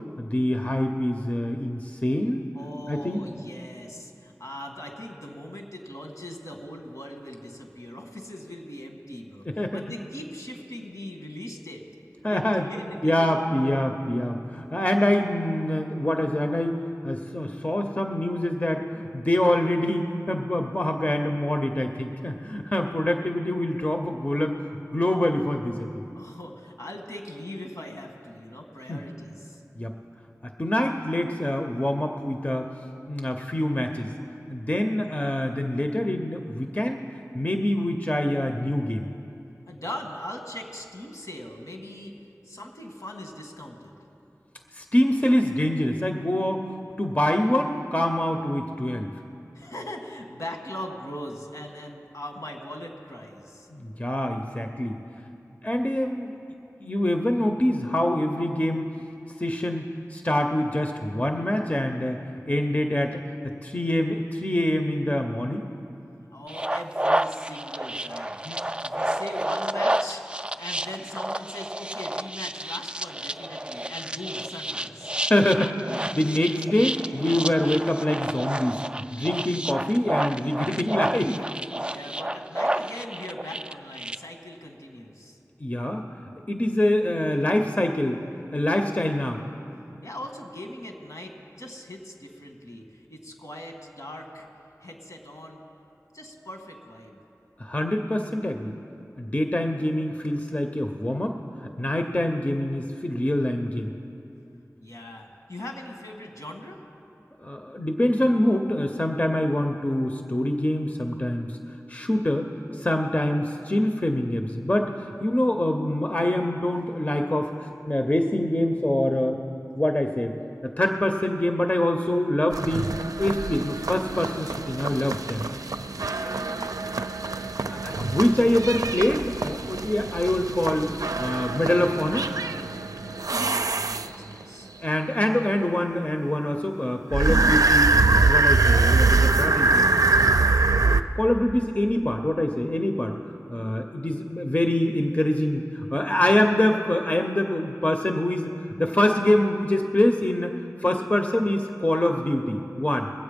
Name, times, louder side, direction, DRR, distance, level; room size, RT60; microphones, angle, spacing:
voice 1, 0.2-2.4 2.9-3.2 9.5-9.8 12.2-12.7 13.0-16.8 17.0-25.9 28.9-29.0 29.8-29.9 30.6-32.7 33.1-34.1 34.5-37.0 37.3-39.1 44.7-46.7 47.0-49.1 53.7-54.9 55.6-56.3 56.8-58.9 59.4-62.2 62.5-65.6 68.5-68.6 75.3-78.8 79.1-81.4 85.6-86.1 86.5-88.2 88.5-89.4 97.6-98.7 99.2-101.4 101.6-103.9 107.4-111.5 111.9-117.5 117.9-119.4 119.8-120.3 120.8-122.9 123.2-125.5 127.7-130.9 131.2-132.3 134.8-137.9 138.2-139.9 141.2-143.2 143.5-153.1, left 1 dB, 25° left, 4 dB, 0.7 m, -25 dB
voice 2, 2.5-11.8 12.3-13.9 26.1-29.6 39.7-42.1 42.4-44.1 49.5-53.7 66.3-68.4 68.8-70.2 70.6-75.2 81.9-85.4 90.0-94.5 94.8-95.6 96.1-97.2 104.8-106.8 125.9-127.1 133.0-134.7, left 1 dB, 70° left, 2 dB, 1.8 m, -40 dB
sound 1, 66.5-84.2, right 1 dB, 15° right, 0.4 m, -30 dB
Evil Horse, 122.5-134.4 137.1-141.0, right 3 dB, 80° right, 0.4 m, -23 dB
22.0 x 7.8 x 5.2 m, 2.8 s
wide cardioid pair, 45°, 6 cm